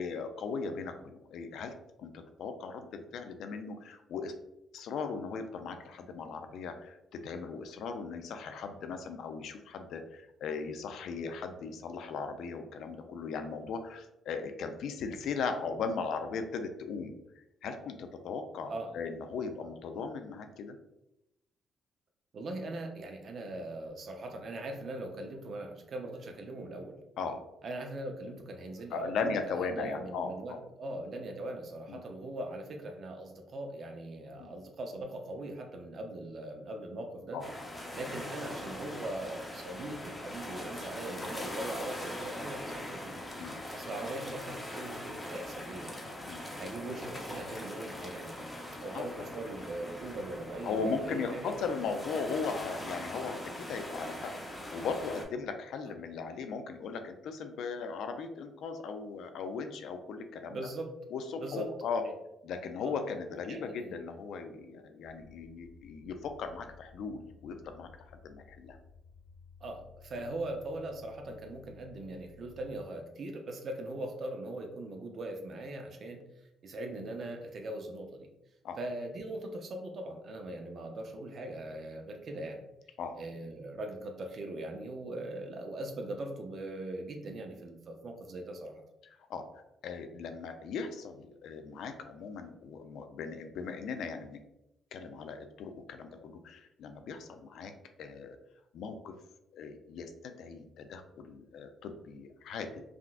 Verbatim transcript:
آآ قوية بينك وبينه، آآ هل كنت تتوقع رد الفعل ده منه وإصراره إن هو يفضل معاك لحد ما العربية تتعمل وإصراره إنه يصحّي حد مثلًا أو يشوف حد آآ يصحّي حد يصلّح العربية والكلام ده كُلّه، يعني الموضوع آآ كان في سلسلة عقبال ما العربية ابتدت تقوم، هل كنت تتوقع آه. إن هو يبقى متضامن معاك كده؟ والله أنا يعني أنا صراحةً أنا عارف إن أنا لو كلمته وأنا عشان كده ما رضيتش أكلمه من الأول، آه. أنا عارف إن أنا لو كلمته كان هينزل لي آه، على لن طول وكان يتوانى هيضيّع يعني، من من آه، وقت آه. آه، لن يتوانى صراحةً، إمم. وهو على فكرة إحنا أصدقاء يعني إمم. أصدقاء صداقة قوية حتى من قبل ال من قبل الموقف ده، آه. لكن أنا عشان هو صديقي وحبيبي وأنت عارف وأنت متابع أنا لازم أكلمه، إمم. أصل العربية خلاص كانت هتنزل في أسابيع، هيجيب وش هتعمل إيه يعني، هو موقف رجل هو ممكن يختصر الموضوع وهو يعني هو أكيد هيبقى وبرضه قدّم لك حل من اللي عليه، ممكن يقول لك اتصل بعربية إنقاذ أو أو وِنش أو كل الكلام ده، بالضبط، والصبح و بالضبط، آه، آه، لكن هو آه، كانت غريبة جدًا إن يعني هو ي يعني ي ي يفكّر معاك في حلول ويفضل معاك لحد ما يحلها. آه، فهو فهو لأ صراحةً كان ممكن قدّم يعني حلول تانية ه كتير، بس لكن هو اختار إن هو يكون موجود واقف معايا عشان يساعدني إن أنا أتجاوز النقطة دي، آه. فدي نقطة تُحسب له طبعًا، أنا ما يعني ما أقدرش أقول حاجة غير كده يعني، آه. آآ الراجل كتّر خيره يعني ولأ وأثبت جدارته ب جدًا يعني في ال في موقف زي ده صراحةً. آه، آآ لمّا يحصل آآ معاك عمومًا وم بن بما إننا يعني بنتكلم على الطرق والكلام ده كله، لمّا بيحصل معاك آآ موقف آآ يستدعي تدخُّل آآ طبّي حاد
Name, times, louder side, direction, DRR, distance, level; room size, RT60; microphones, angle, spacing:
voice 1, 0.0-4.3 4.7-17.1 17.6-20.8 27.2-27.4 28.9-30.6 31.9-32.0 34.4-34.5 37.3-37.5 43.4-43.6 46.3-46.4 48.9-49.1 50.6-60.6 61.1-62.0 62.4-67.9 68.2-68.8 78.6-78.8 83.0-83.2 89.3-94.4 94.9-97.7 98.0-98.4 98.7-99.1 99.5-102.8, left 5 dB, 75° left, 7 dB, 0.3 m, -38 dB
voice 2, 22.3-27.0 27.6-37.4 37.9-43.2 43.7-46.0 46.6-48.5 48.8-51.5 52.1-52.2 60.5-60.9 61.4-61.7 62.0-62.1 62.8-63.0 63.5-64.0 69.6-76.2 76.6-78.3 78.8-82.6 83.1-88.7, right 1 dB, 55° right, 3 dB, 0.6 m, -40 dB
sound 1, 37.4-55.2, left 1 dB, 20° left, 0.7 m, -42 dB
sound 2, 65.0-72.8, left 5 dB, 55° left, 1.1 m, -56 dB
3.6 x 2.3 x 2.4 m, 0.86 s
cardioid pair, 90°, 0 cm